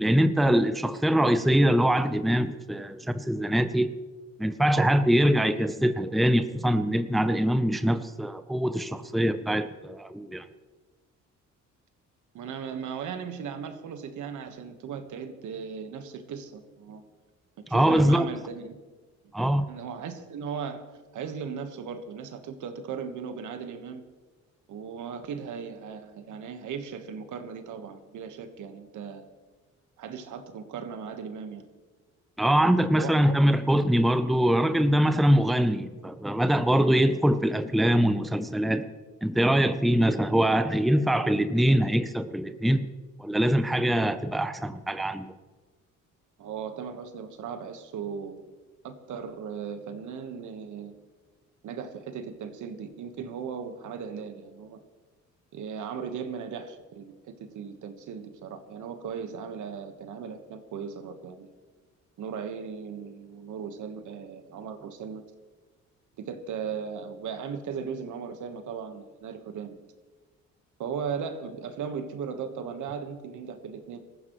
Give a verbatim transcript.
لان انت الشخصيه الرئيسيه اللي هو عادل امام في شمس الزناتي ما ينفعش حد يرجع يجسدها تاني، خصوصا ان ابن عادل امام مش نفس قوه الشخصيه بتاعت ابوه يعني. ما انا ما هو يعني مش الاعمال خلصت يعني عشان تقعد تعيد نفس القصه. اه بالظبط. اه هو حاسس ان هو هيظلم نفسه برضه، الناس هتبدا تقارن بينه وبين عادل امام، واكيد هي يعني هيفشل في المقارنه دي طبعا بلا شك. يعني انت محدش اتحط في مقارنه مع عادل امام يعني. اه عندك مثلا تامر حسني برضو، الراجل ده مثلا مغني فبدأ برضو يدخل في الافلام والمسلسلات. انت ايه رايك فيه مثلا؟ هو ينفع في الاثنين؟ هيكسب في الاثنين ولا لازم حاجه تبقى احسن من حاجه عنده؟ هو تامر حسني بصراحه بحسه اكتر فنان نجح في حته التمثيل دي، يمكن هو وحماده هلال. يعني هو عمرو دياب ما نجحش في حته التمثيل دي بصراحه. يعني هو كويس، عامل كان عامل افلام كويسه برضه يعني نور عيني ونور وسلمى، عمر وسلمى دي كانت، عامل كذا جزء من عمر وسلمى طبعا نار الحجام. فهو لا افلامه بتجيب ايرادات طبعا، لا عادي ممكن ينجح في الاثنين.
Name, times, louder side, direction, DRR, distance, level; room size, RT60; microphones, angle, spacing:
voice 1, 0.0-3.9 4.4-10.5 17.7-18.3 19.3-19.7 32.4-38.9 39.2-42.9 43.2-45.3, equal, ahead, 10 dB, 0.6 m, -23 dB
voice 2, 12.3-17.0 17.7-18.8 19.7-20.8 21.1-24.0 24.7-29.2 30.0-31.6 32.9-33.4 46.4-48.4 48.8-50.9 51.6-54.8 55.5-61.5 62.2-65.2 66.2-69.8 70.8-74.0, right 6 dB, 75° right, 8 dB, 1.4 m, -37 dB
18.5 x 14.5 x 3.1 m, 1.3 s
cardioid pair, 90°, 30 cm